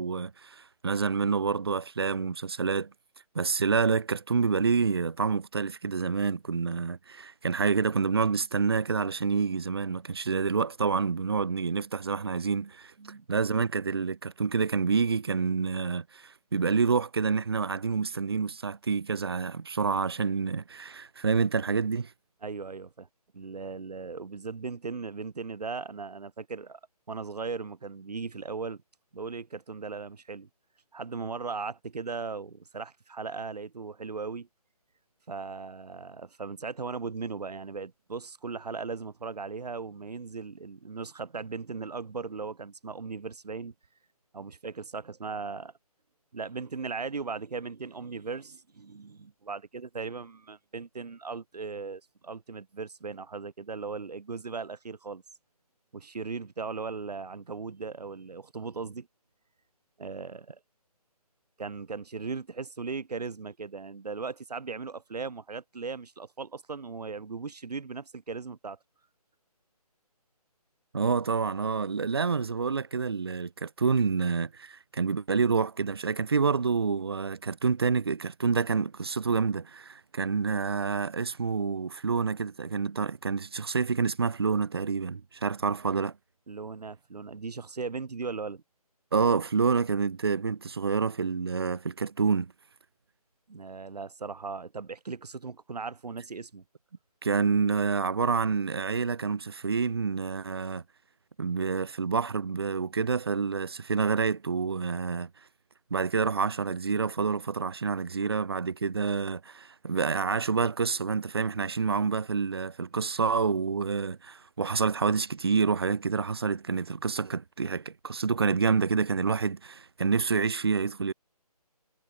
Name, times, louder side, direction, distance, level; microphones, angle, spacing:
voice 1, 0.0-2.9 3.4-12.9 13.3-22.1 70.9-86.1 89.1-92.5 97.2-100.8 101.4-105.3 105.9-121.1, right 5 dB, 40° right, 0.4 m, -28 dB
voice 2, 22.4-23.1 23.3-26.8 27.1-28.8 29.1-30.5 30.9-34.5 35.3-43.7 44.3-45.7 46.3-55.2 55.9-59.1 60.0-60.6 61.6-68.8 86.5-88.6 93.5-96.6, right 4 dB, 85° right, 1.5 m, -38 dB
hypercardioid pair, 170°, 20 cm